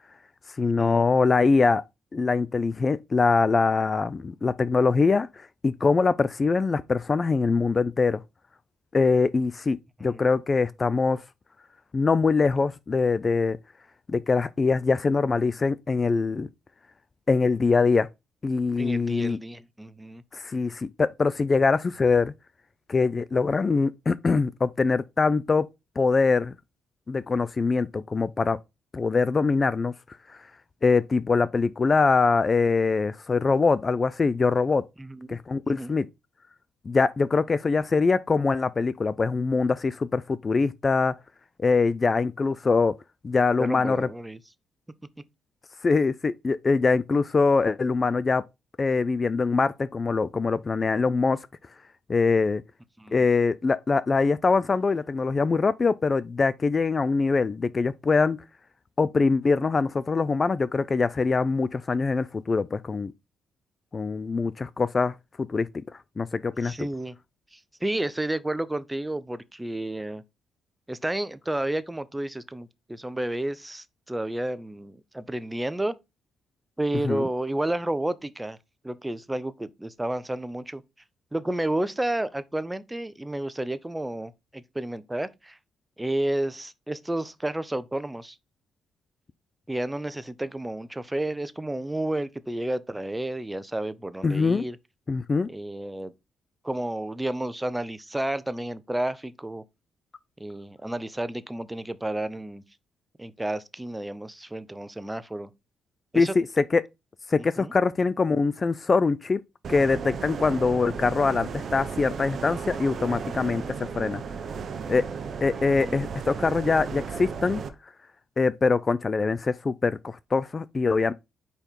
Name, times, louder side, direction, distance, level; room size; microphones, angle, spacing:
voice 1, 0.6-1.8 2.1-8.2 8.9-11.2 11.9-13.6 14.1-16.5 17.3-18.1 18.4-19.4 20.3-22.3 22.9-25.7 26.0-26.5 27.1-28.6 28.9-29.9 30.8-34.8 35.3-36.1 36.9-41.1 41.6-42.9 43.2-44.1 45.8-48.4 48.8-51.4 52.1-52.6 53.1-58.4 59.0-63.1 63.9-65.7 66.2-66.9 77.1-77.3 94.2-94.6 95.1-95.5 106.1-106.8 107.3-109.4 109.7-113.6 114.0-114.2 114.9-115.0 115.4-117.6 118.4-121.1, left 4 dB, 30° left, 0.4 m, -23 dB
voice 2, 18.8-20.2 35.0-35.4 35.7-36.0 43.6-44.4 53.0-53.2 66.6-67.2 67.5-70.2 70.9-75.9 76.8-78.6 78.8-80.8 81.3-85.6 86.0-88.4 89.7-94.8 95.5-96.1 96.6-99.6 100.4-102.6 103.2-105.5 106.1-106.4 107.6-107.7 115.7-116.0, right 1 dB, 10° right, 0.6 m, -31 dB
sound 1, 109.6-117.7, right 6 dB, 55° right, 0.8 m, -34 dB
5.1 x 4.6 x 4.4 m
cardioid pair, 90°, 0 cm